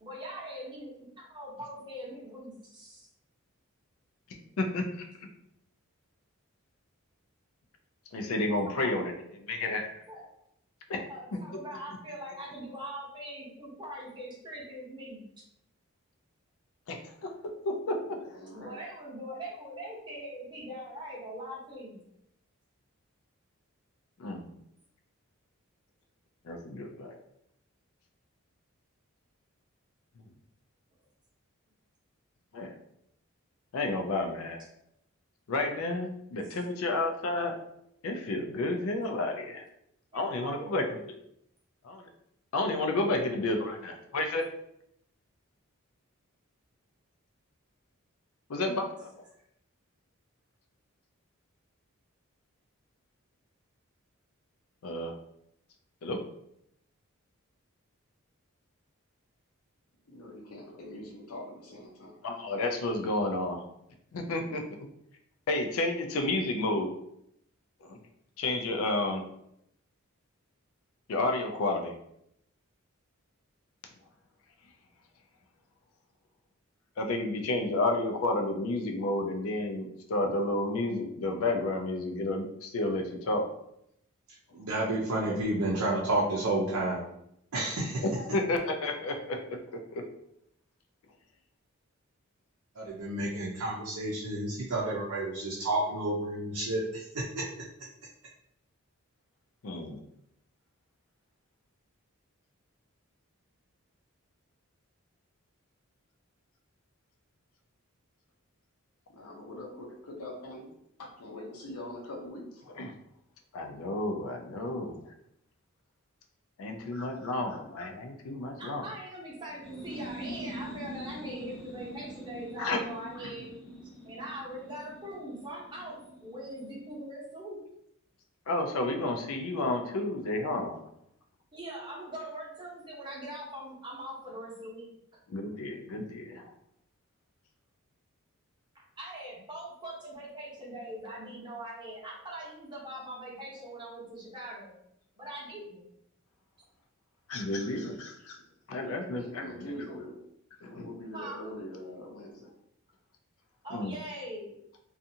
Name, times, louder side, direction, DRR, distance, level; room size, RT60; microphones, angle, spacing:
voice 1, 0.0-0.9 1.3-3.1 4.4-4.5 8.7-8.9 9.4-9.5 10.1-10.3 11.1-15.2 18.5-22.0 40.1-41.1 118.6-123.5 124.0-127.6 131.5-134.9 138.7-144.7 145.1-145.9 151.1-151.4 153.6-154.6, right 1 dB, 20° right, -5 dB, 0.7 m, -42 dB
voice 2, 4.6-5.1 8.1-9.9 10.9-11.0 17.6-17.9 24.2-24.4 26.4-27.2 32.5-32.7 33.7-34.6 35.5-37.5 38.0-39.6 40.1-40.8 41.8-42.1 42.5-44.4 48.5-49.1 54.8-55.1 56.0-56.2 62.2-63.6 64.1-64.6 65.5-66.9 67.8-68.0 68.4-69.2 71.1-71.9 77.0-83.5 88.3-89.4 89.7-90.0 99.6-100.0 112.7-112.9 113.5-115.1 116.6-118.8 122.6-122.8 128.5-130.8 135.3-136.5 147.3-148.4 148.7-149.5 150.6-150.9 153.7-154.0, left 2 dB, 70° left, 4 dB, 0.4 m, -31 dB
voice 3, 18.2-18.8 60.1-62.2 109.1-110.7 111.0-112.6 149.0-150.2 150.7-152.5, left 1 dB, 90° left, -1 dB, 0.7 m, -43 dB
voice 4, 84.5-87.0 87.5-88.0 92.8-97.4, right 2 dB, 80° right, -5 dB, 0.6 m, -30 dB
sound 1, 119.5-127.0, equal, 5° left, 0.4 m, -44 dB
2.6 x 2.4 x 2.7 m, 0.76 s
head